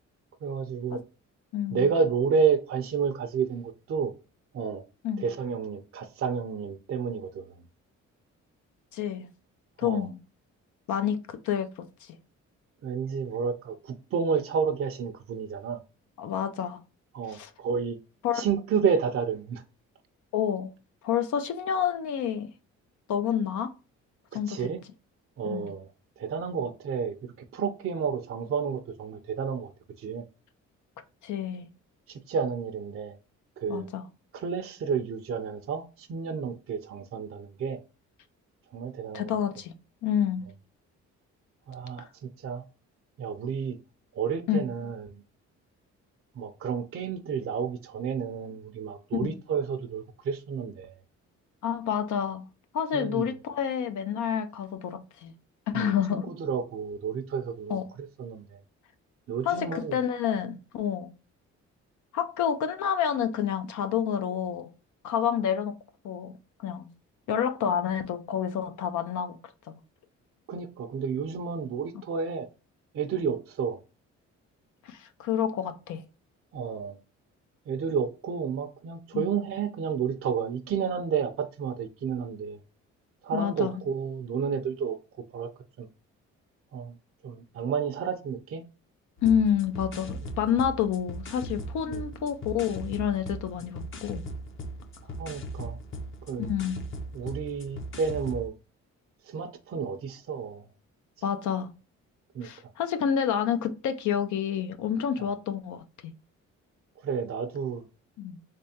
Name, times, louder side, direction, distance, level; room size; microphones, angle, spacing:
voice 1, 0.4-1.0 1.7-4.1 4.5-4.8 5.2-7.6 9.8-10.1 12.8-15.8 17.1-18.0 18.3-19.6 24.5-24.8 25.4-25.9 26.2-27.1 27.5-29.7 30.0-30.2 32.1-33.1 33.6-33.9 34.3-37.8 38.7-39.3 41.7-42.0 42.4-42.6 43.2-43.8 44.2-45.1 46.4-50.9 52.9-53.3 55.7-57.8 58.2-58.4 59.3-60.0 70.5-72.5 72.9-73.8 76.5-77.0 77.7-82.6 83.2-85.0 85.3-85.5 85.8-85.9 86.7-86.9 87.2-88.6 91.9-92.0 95.2-95.8 96.3-96.5 97.1-98.5 99.3-100.6 102.3-102.5 105.2-105.3 107.0-107.8, right 6 dB, 45° right, 0.5 m, -30 dB
voice 2, 1.5-1.9 5.0-5.2 8.9-9.3 9.8-10.2 10.9-12.2 16.2-16.8 17.3-17.5 18.2-18.4 20.3-20.7 21.0-22.5 23.1-23.7 24.3-24.7 25.4-25.7 31.2-31.7 33.7-34.0 39.1-39.7 40.0-40.5 42.0-42.1 44.5-44.6 49.2-49.4 51.6-52.5 52.7-55.3 55.7-56.3 57.7-57.8 59.4-61.1 62.1-64.7 65.0-65.7 66.0-66.4 66.6-66.9 67.3-69.4 74.8-76.0 79.1-79.3 83.3-83.8 89.2-94.2 96.4-96.8 101.2-101.7 102.4-105.8 108.2-108.4, left 8 dB, 75° left, 0.6 m, -28 dB
sound 1, 89.2-98.5, equal, 40° left, 0.7 m, -39 dB
3.4 x 3.3 x 2.8 m
cardioid pair, 90°, 30 cm